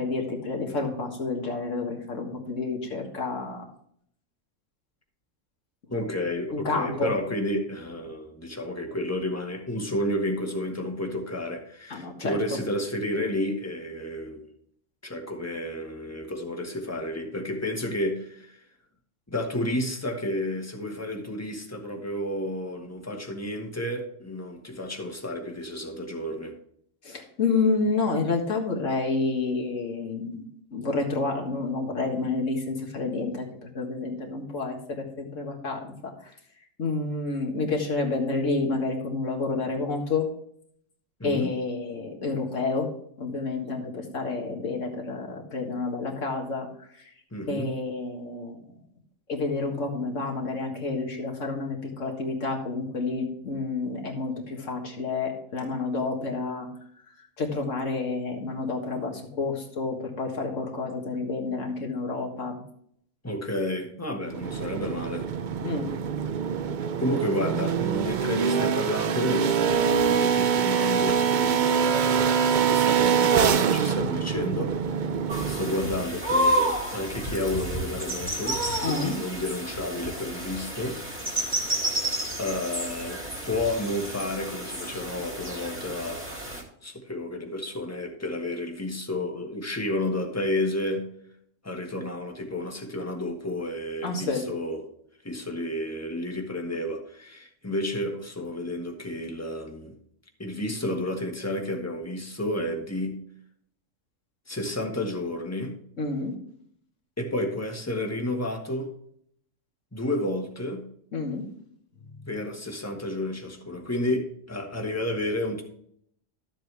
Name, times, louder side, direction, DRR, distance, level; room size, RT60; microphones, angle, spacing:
voice 1, 0.0-3.6 6.5-7.1 11.9-12.6 27.0-30.5 30.7-36.3 36.8-40.3 41.2-42.9 43.2-46.7 47.0-47.1 47.4-48.6 49.3-56.7 57.4-62.6 65.6-65.9 78.8-79.2 94.0-94.4 106.0-106.3 111.1-111.4, left 3 dB, 70° left, 1 dB, 2.0 m, -29 dB
voice 2, 5.9-14.5 15.0-18.6 19.3-26.5 41.2-41.5 47.3-47.7 63.2-65.3 67.0-81.0 81.3-81.4 82.4-91.1 91.6-94.8 95.2-99.9 100.4-103.2 104.5-105.7 107.2-108.9 109.9-110.8 112.3-115.6, left 1 dB, 10° left, 3 dB, 1.4 m, -31 dB
sound 1, 64.3-76.1, right 7 dB, 55° right, 0.5 m, -24 dB
sound 2, 75.3-86.6, right 1 dB, 10° right, 2.0 m, -30 dB
12.5 x 7.7 x 3.4 m, 0.67 s
omnidirectional pair, 1.3 m